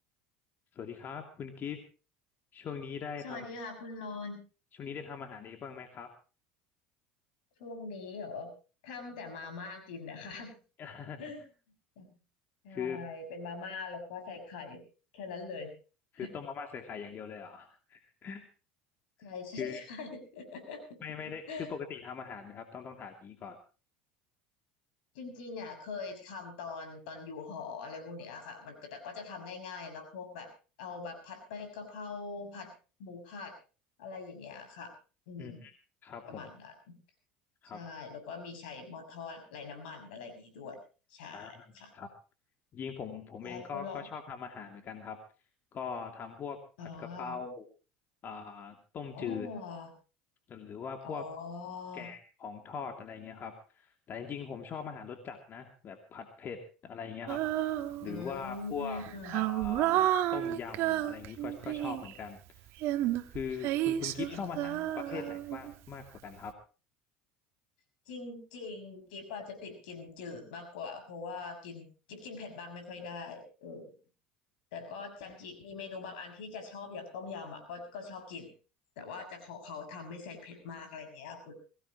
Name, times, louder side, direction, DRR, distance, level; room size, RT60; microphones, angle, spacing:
voice 1, 0.7-1.8 2.5-3.5 4.8-6.1 10.8-11.2 12.7-13.0 16.1-18.4 19.6-19.8 21.0-23.6 35.4-35.7 36.0-36.5 37.6-37.8 41.3-41.7 41.9-42.1 42.7-45.2 45.7-47.6 48.2-49.5 50.5-51.3 51.9-59.0 59.3-62.4 63.3-66.5, left 6 dB, 40° left, 4 dB, 2.7 m, -41 dB
voice 2, 3.2-4.4 7.6-8.5 8.8-10.6 11.2-11.4 12.0-12.1 12.6-14.8 15.1-15.7 16.2-16.3 19.2-21.0 21.5-21.7 25.1-30.5 30.8-32.7 33.0-33.5 34.0-34.9 35.3-35.7 36.2-36.9 37.6-40.8 41.1-41.9 43.4-44.1 46.8-47.3 49.1-49.9 51.0-52.1 58.0-59.3 64.3-65.3 68.1-74.0 74.7-78.5 79.0-81.5, left 4 dB, 75° left, 6 dB, 6.8 m, -43 dB
Female singing, 57.3-58.3 58.9-62.2 62.8-65.9, right 13 dB, 60° right, 1.5 m, -31 dB
23.0 x 17.5 x 3.1 m, 0.35 s
hypercardioid pair, 80°, 5 cm